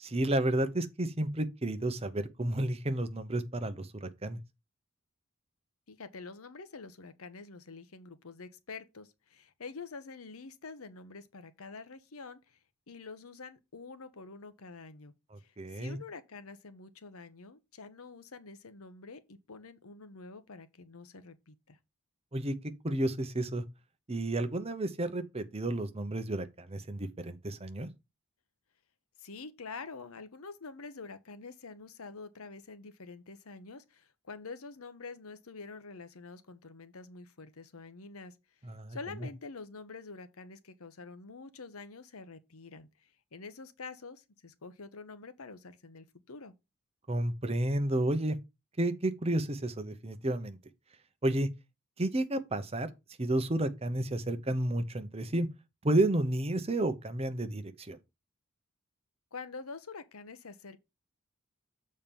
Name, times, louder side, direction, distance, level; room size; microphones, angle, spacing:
voice 1, 0.0-4.4 15.3-16.0 22.3-22.6 22.8-23.6 24.1-27.9 38.6-39.0 47.1-48.4 48.8-50.6 51.2-51.5 52.0-52.9 53.2-55.5 55.8-58.0, right 1 dB, 25° right, 0.8 m, -31 dB
voice 2, 5.9-12.6 12.9-21.8 29.2-38.4 38.9-46.5 59.3-60.8, left 4 dB, 75° left, 0.9 m, -47 dB
7.2 x 4.4 x 5.2 m
head